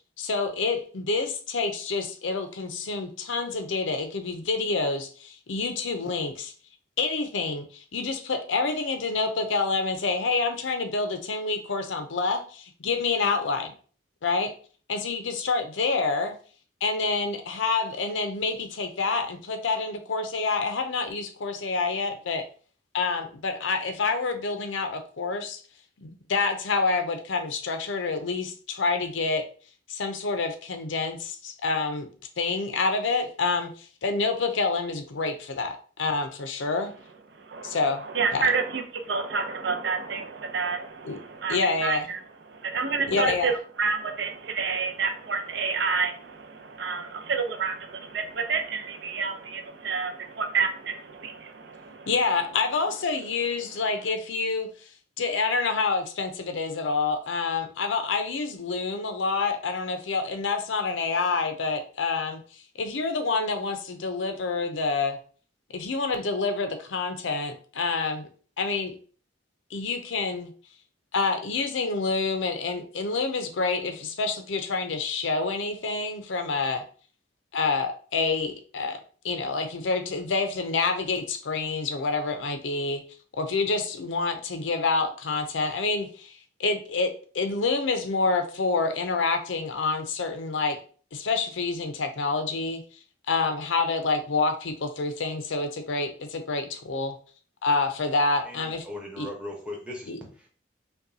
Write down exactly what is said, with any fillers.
So it this takes just it'll consume tons of data. It could be videos, YouTube links, anything. You just put everything into Notebook L M and say, hey, I'm trying to build a ten week course on blah. Give me an outline, right? And so you could start there and then have, and then maybe take that and put that into Course A I. I have not used Course A I yet, but um, but I, if I were building out a course, that's how I would kind of structure it, or at least try to get some sort of condensed um, thing out of it. Um, the Notebook L M is great for that, um, for sure. So yeah, I've heard a few people talking about that. Thanks for that. Um, yeah, yeah. But I'm going to sort yeah, of yeah. fiddle around with it today, that Course A I. Um, I'll fiddle around a little bit with it, and maybe I'll be able to report back next week. Yeah, I've also used, like, if you, did, I don't know how expensive it is at all. Um, I've I've used Loom a lot. I don't know if you, and that's not an A I, but um, if you're the one that wants to deliver the, if you want to deliver the content, um, I mean, you can, uh, using Loom, and, and, and Loom is great, if especially if you're trying to show anything from a, uh, a, uh, you know, like if they're to, they have to navigate screens or whatever it might be, or if you just want to give out content. I mean, it, it, it Loom is more for interacting on certain, like, especially for using technology, um, how to like walk people through things. So it's a great, it's a great tool, uh, for that. Um, if, I would interrupt real quick. This is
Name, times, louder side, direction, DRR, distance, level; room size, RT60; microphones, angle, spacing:
voice 1, 0.2-6.5 7.0-13.7 14.2-14.5 14.9-16.4 16.8-22.5 22.9-25.6 26.0-29.5 29.9-32.1 32.4-36.9 37.6-38.0 38.3-38.5 41.0-41.2 41.5-42.1 43.1-43.5 52.1-54.7 55.2-62.4 62.8-65.2 65.7-68.3 68.6-69.0 69.7-70.5 71.1-76.8 77.5-79.0 79.2-83.0 83.4-86.3 86.6-90.8 91.1-92.8 93.3-97.2 97.6-98.9 99.2-99.3 100.1-100.2, left 4 dB, 80° left, 7 dB, 0.6 m, -27 dB
voice 2, 37.3-42.2 42.5-52.1, right 5 dB, 65° right, 5 dB, 0.6 m, -29 dB
voice 3, 98.4-100.1 100.4-100.5, left 1 dB, 5° right, -2 dB, 0.9 m, -38 dB
5.2 x 2.3 x 2.7 m, 0.42 s
head